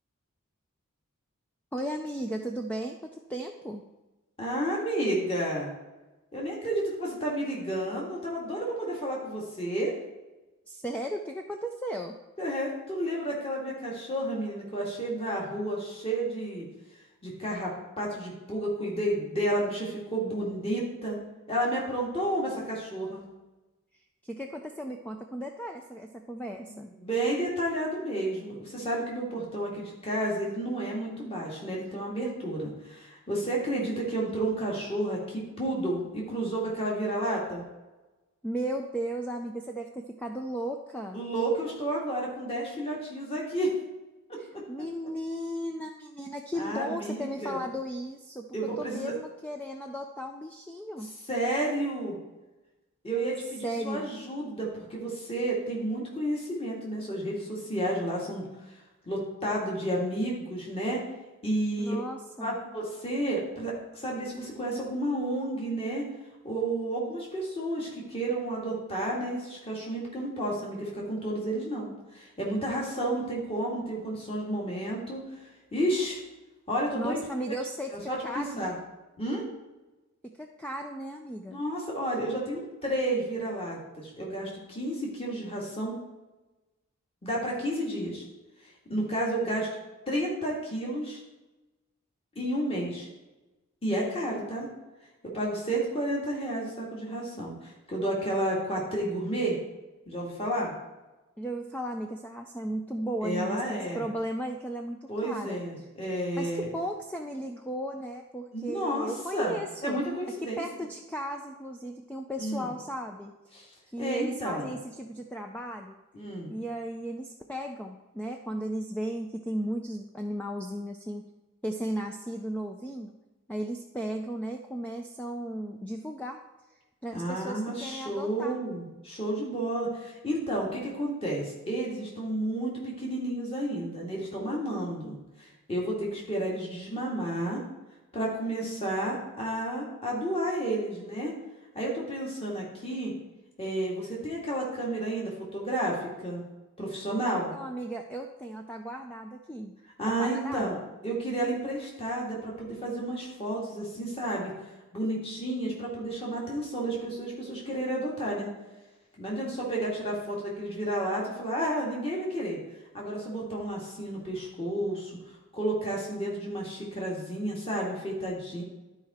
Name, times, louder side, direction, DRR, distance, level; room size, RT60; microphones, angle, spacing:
voice 1, 1.7-3.8 10.7-12.2 24.2-26.9 38.4-41.2 44.4-48.5 48.8-51.1 53.6-54.1 61.8-62.6 76.9-78.8 80.3-81.6 101.4-105.6 106.4-110.0 110.6-113.3 113.9-116.0 116.5-121.2 121.6-123.1 123.5-126.4 127.0-128.5 147.5-149.7 150.2-150.8, right 1 dB, 5° left, 3 dB, 0.4 m, -35 dB
voice 2, 4.4-5.7 6.3-9.9 12.4-16.6 17.2-17.7 18.0-21.2 21.5-23.2 26.7-37.6 41.1-43.7 44.3-44.4 46.6-47.6 48.5-49.1 51.3-52.2 53.0-61.0 61.4-62.0 62.4-66.0 66.4-76.2 76.7-77.2 78.1-78.7 79.2-79.4 81.5-86.0 87.2-88.2 88.9-89.7 90.1-91.2 92.4-93.1 93.8-94.7 95.3-99.6 100.1-100.7 103.2-104.0 105.1-106.7 108.5-110.6 112.4-112.7 113.5-113.7 114.0-114.7 116.1-116.5 127.1-137.6 138.1-141.3 141.7-143.1 143.6-146.4 146.8-147.5 150.0-150.8 151.0-154.5 154.9-158.5 159.2-162.6 162.9-165.2 165.5-168.6, right 1 dB, 25° left, -3 dB, 2.0 m, -31 dB
12.0 x 4.8 x 4.3 m, 1.1 s
head